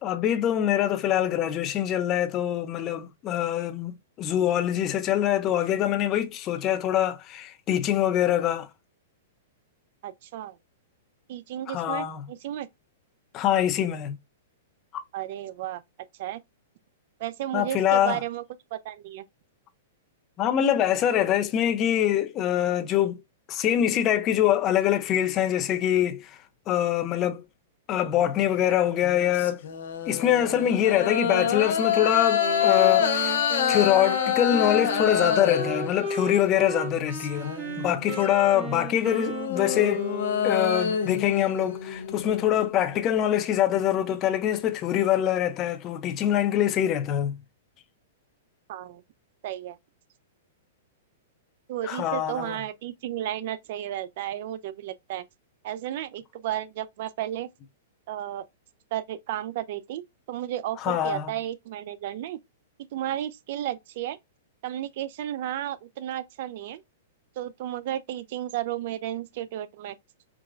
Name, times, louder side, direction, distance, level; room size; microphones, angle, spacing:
voice 1, 0.0-8.7 11.7-12.2 13.3-14.2 17.5-18.2 20.4-23.2 23.5-26.4 26.7-27.4 27.9-29.6 30.1-40.1 40.4-47.4 51.8-52.6 60.8-61.3, left 11 dB, 30° left, 0.5 m, -24 dB
voice 2, 10.0-10.6 11.3-12.7 15.1-15.8 16.2-16.4 17.2-18.4 18.7-19.2 48.7-49.0 49.4-49.8 51.7-55.2 55.6-57.5 58.1-58.4 58.9-60.0 60.3-62.4 62.9-64.2 64.6-66.8 67.4-70.0, right 12 dB, 55° right, 0.4 m, -33 dB
sound 1, 29.0-36.5 36.9-38.0 39.0-43.0, left 8 dB, 75° left, 0.9 m, -27 dB
Wind instrument woodwind instrument, 32.4-40.6, right 2 dB, 20° right, 1.6 m, -34 dB
4.7 x 2.4 x 2.3 m
hypercardioid pair, 140°, 0 cm